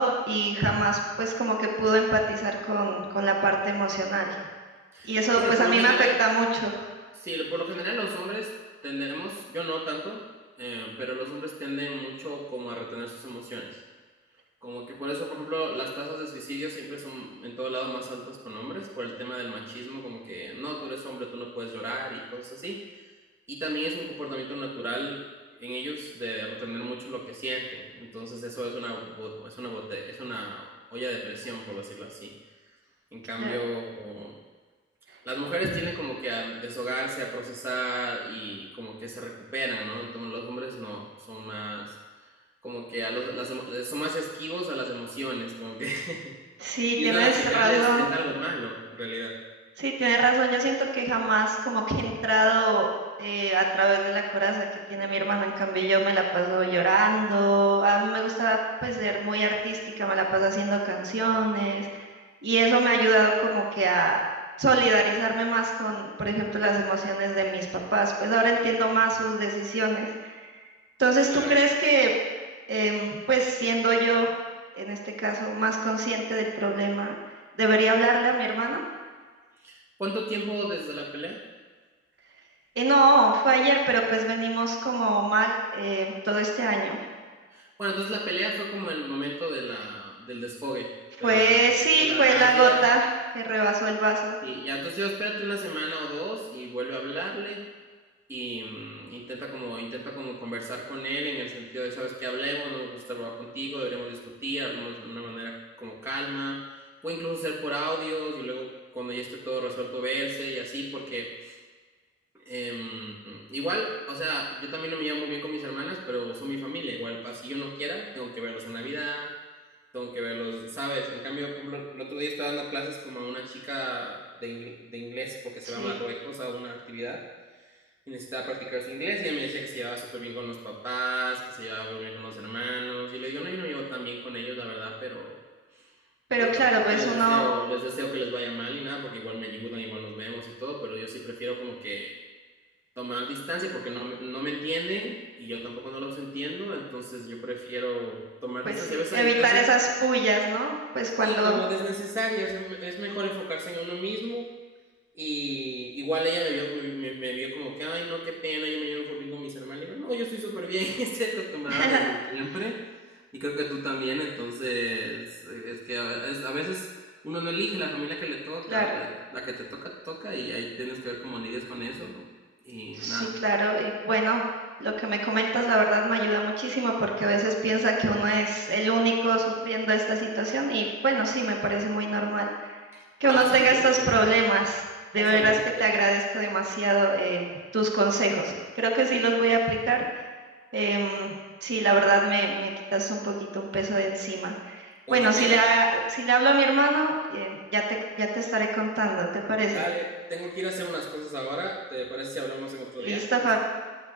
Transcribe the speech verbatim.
y jamás pues como que pudo empatizar con, con la parte emocional. Y eso pues a mí me afecta mucho. Sí, por lo general los hombres tendemos, yo no tanto, eh, pero los hombres tienden mucho como a retener sus emociones. Como que por eso, por ejemplo, las tasas de suicidio siempre son en todo lado más altas con hombres, por el tema del machismo, como que no, tú eres hombre, tú no puedes llorar y cosas así. Y también es un comportamiento natural en ellos de retener mucho lo que sienten. Entonces eso es una, es una, bote, es una olla de presión, por decirlo así. En cambio, las mujeres tienen como que a deshogarse, a procesar y como que se recuperan, ¿no? Entonces los hombres no, son más... como que a los, las, son más esquivos a las emociones, como que... Sí, tienes razón. Es algo malo, en realidad. Sí, tienes razón. Yo siento que jamás como que he entrado eh, a través de la coraza que tiene mi hermano. En cambio yo me la paso llorando. A mí me gusta pues ser muy artística, me la paso haciendo canciones. Y eso me ha ayudado como que a solidarizarme más con, por ejemplo, las emociones de mis papás. Pues ahora entiendo más sus decisiones. Entonces, ¿tú crees que... Eh, pues siendo yo, en este caso, más consciente del problema, ¿debería hablarle a mi hermano? ¿Cuánto tiempo desde la pelea? Eh, no, fue ayer, pero pues venimos como mal eh, todo este año. Bueno, entonces la pelea fue como el momento de la, del desfogue. Fue, sí, fue la gota que rebasó el vaso. Y ya, entonces yo espérate una semana o dos y vuelve a hablarle. Y um, intenta, como, intenta como conversar con él en el sentido de, sabes que hablemos, no me gusta hablar contigo, deberíamos discutir, hablamos de una manera como calma, puede incluso ser por audios y luego cuando ya esté todo resuelto verse y así, porque um, igual, o sea, yo también no me llevo muy bien con mis hermanas, pero son mi familia, igual, así yo no quiera, tengo que verlos en Navidad, tengo que verlos, ¿sabes? En cambio, el otro día estaba dando clases como a una chica de, de inglés porque se va a Marruecos a una actividad. Y necesitaba practicar su inglés y ella me decía que se llevaba súper bien con los papás, que se llevaba muy bien con los hermanos. Y le digo, no, yo no llevo tan bien con ellos, la verdad, pero... Pero claro, pues les uno... Deseo, les deseo que les vaya mal y nada, porque igual me ayudan, igual nos vemos y todo, pero yo sí prefiero como que tomar distancia porque no, no me entienden y yo tampoco no los entiendo, entonces yo prefiero tomar pues distancia. Evitar entonces, esas pullas, ¿no? Pues cuando... Sí, como desnecesarias, es mejor enfocarse en uno mismo. Y igual ella me vio, me, me vio como que, ay, no, qué pena, yo me llevo muy bien con mis hermanos. Y yo, no, yo estoy súper bien, estoy acostumbrada siempre. Y creo que tú también, entonces, es que a, es, a veces uno no elige la familia que le toca, claro. la, la que te toca, toca, y ahí tienes que ver cómo lidias con eso, ¿no? Y nada. Sí, claro, y bueno, lo que me comentas la verdad me ayuda muchísimo porque a veces piensa que uno es el único sufriendo esta situación y bueno, sí, me parece muy normal que uno tenga estos problemas. De veras que te agradezco demasiado eh, tus consejos. Creo que sí los voy a aplicar. Eh, sí, la verdad me, me quitas un poquito un peso de encima. Bueno, si le, si le hablo a mi hermano, eh, ya, te, ya te estaré contando, ¿te parece? Dale, tengo que ir a hacer unas cosas ahora. ¿Te parece si hablamos en otro día? Listo, Fab.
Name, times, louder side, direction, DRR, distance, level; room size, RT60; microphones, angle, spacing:
voice 1, 0.0-4.4 5.0-5.9 6.2-6.8 33.2-33.6 46.6-48.1 49.8-52.9 53.2-62.1 62.4-64.2 64.6-70.4 71.0-72.1 72.7-74.3 74.7-77.1 77.6-78.8 82.8-87.0 91.2-93.1 93.3-94.4 125.7-125.9 136.3-137.4 148.6-151.6 161.7-162.1 168.7-169.0 173.0-174.4 174.8-182.7 183.2-184.8 185.1-190.2 190.7-191.3 191.6-197.8 198.2-199.8 203.0-203.6, right 3 dB, 75° right, 0 dB, 1.2 m, -24 dB
voice 2, 4.9-6.2 7.1-8.5 8.8-10.2 10.6-13.8 14.6-23.1 23.5-32.3 33.1-34.3 35.2-41.9 42.6-46.3 46.7-49.4 71.3-71.5 79.6-81.4 87.5-90.9 91.2-91.6 92.0-92.9 94.4-97.6 98.3-111.6 112.5-119.3 119.9-127.2 128.1-135.4 135.7-135.9 136.4-142.1 143.0-149.7 151.2-154.5 155.1-162.8 163.1-166.9 167.2-172.2 172.6-173.3 182.9-184.2 185.2-185.9 195.1-195.6 199.7-203.6, right 1 dB, 15° right, -4 dB, 1.1 m, -33 dB
12.0 x 7.7 x 2.4 m, 1.5 s
head